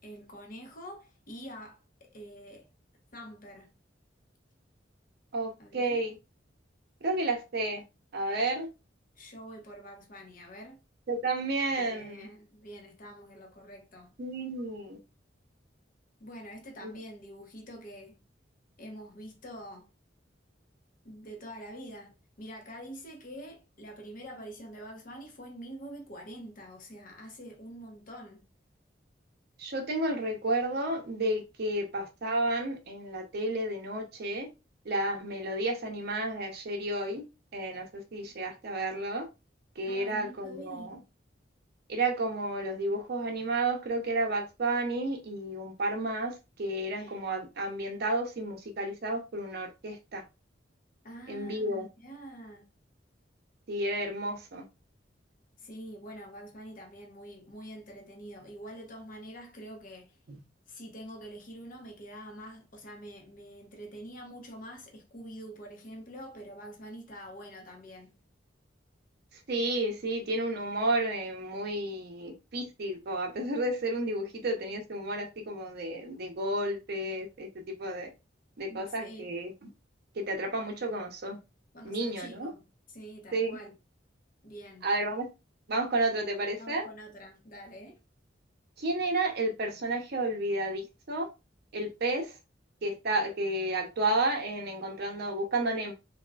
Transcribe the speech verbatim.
el conejo y a eh, Thumper. Ok. Creo que la sé. A ver. Yo voy por Bugs Bunny, a ver. Yo también. Eh, bien, estábamos en lo correcto. Mm. Bueno, este también, dibujito que hemos visto de toda la vida. Mira, acá dice que la primera aparición de Bugs Bunny fue en mil novecientos cuarenta, o sea, hace un montón. Yo tengo el recuerdo de que pasaban en la tele de noche las melodías animadas de Ayer y Hoy, eh, no sé si llegaste a verlo, que ah, era como era como los dibujos animados, creo que era Bugs Bunny y un par más, que eran como ambientados y musicalizados por una orquesta ah, en vivo. Yeah. Sí, era hermoso. Sí, bueno, Bugs Bunny también muy, muy entretenido. Igual de todas maneras creo que si tengo que elegir uno me quedaba más, o sea, me, me entretenía mucho más Scooby-Doo, por ejemplo, pero Bugs Bunny estaba bueno también. Sí, sí, tiene un humor eh, muy físico, a pesar de ser un dibujito tenía ese humor así como de, de golpes, este tipo de, de cosas sí. que, que te atrapan mucho cuando sos cuando niño, sos ¿no? Sí, tal sí. cual. Bien. A ver, vamos, vamos con otro, ¿te parece? Vamos con otra, dale. ¿Quién era el personaje olvidadizo, el pez que está que actuaba en Encontrando, Buscando a Nemo?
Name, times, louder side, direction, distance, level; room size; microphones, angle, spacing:
voice 1, 0.0-2.7 3.1-3.7 5.6-6.0 9.2-10.8 11.8-14.1 16.2-18.2 18.8-19.9 21.0-28.5 39.9-41.0 51.0-52.7 55.6-60.2 60.7-68.2 78.7-79.3 81.7-83.7 84.4-84.9 86.6-88.0, equal, 50° left, 0.8 m, -46 dB
voice 2, 5.3-6.2 7.0-7.8 8.1-8.7 11.1-12.2 14.2-15.0 16.8-16.9 29.6-34.5 34.8-37.2 37.5-39.3 39.8-41.0 41.9-50.2 51.3-51.9 53.7-54.6 60.3-60.4 69.5-78.1 78.6-79.5 80.1-81.4 81.8-82.5 83.3-83.6 84.8-85.3 85.7-86.9 88.8-91.3 91.7-92.4 92.8-95.9, right 2 dB, 60° right, 0.6 m, -31 dB
3.4 x 2.3 x 2.2 m
head